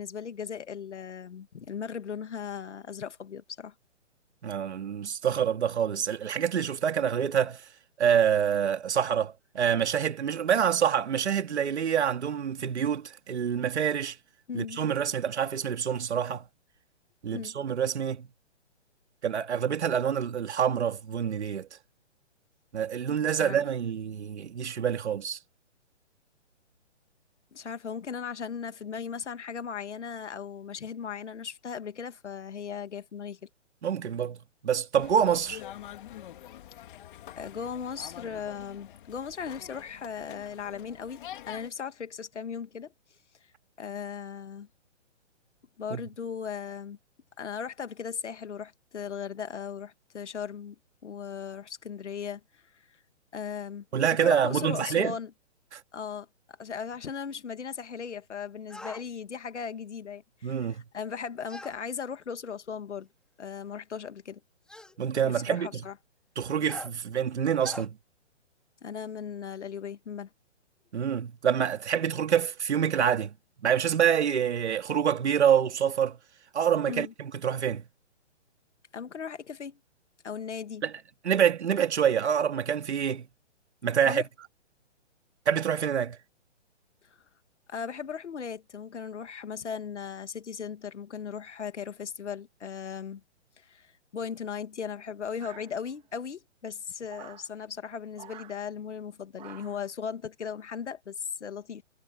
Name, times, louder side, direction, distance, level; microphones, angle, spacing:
voice 1, 0.0-3.7 14.5-14.8 17.3-17.6 23.1-23.6 27.5-33.4 37.4-42.9 43.8-44.7 45.8-47.0 47.4-50.8 51.0-52.6 53.3-53.8 54.2-55.3 55.9-63.1 63.4-64.4 65.2-66.0 68.8-70.3 76.9-77.1 78.9-79.8 80.2-80.8 84.0-84.2 87.7-93.2 93.6-101.8, left 7 dB, 75° left, 2.3 m, -37 dB
voice 2, 4.4-7.7 8.0-14.2 14.5-16.5 17.2-18.3 19.2-21.7 22.7-25.4 33.8-35.6 45.9-46.0 53.9-55.1 55.7-55.8 60.4-60.8 65.0-65.8 66.4-68.0 70.9-73.3 73.6-76.2 76.5-77.8 80.8-80.9 81.2-83.3 83.8-84.3 85.5-86.2, right 8 dB, 65° right, 2.8 m, -26 dB
sound 1, 35.0-41.7, left 12 dB, 45° left, 2.1 m, -46 dB
sound 2, 58.7-59.0 61.5-61.8 63.0-63.1 64.7-65.0 66.7-66.9 67.6-67.9, left 1 dB, ahead, 2.6 m, -42 dB
sound 3, 95.4-96.1 97.1-97.5 98.1-98.6 99.4-99.9, right 13 dB, 15° right, 1.5 m, -49 dB
hypercardioid pair, 145°, 36 cm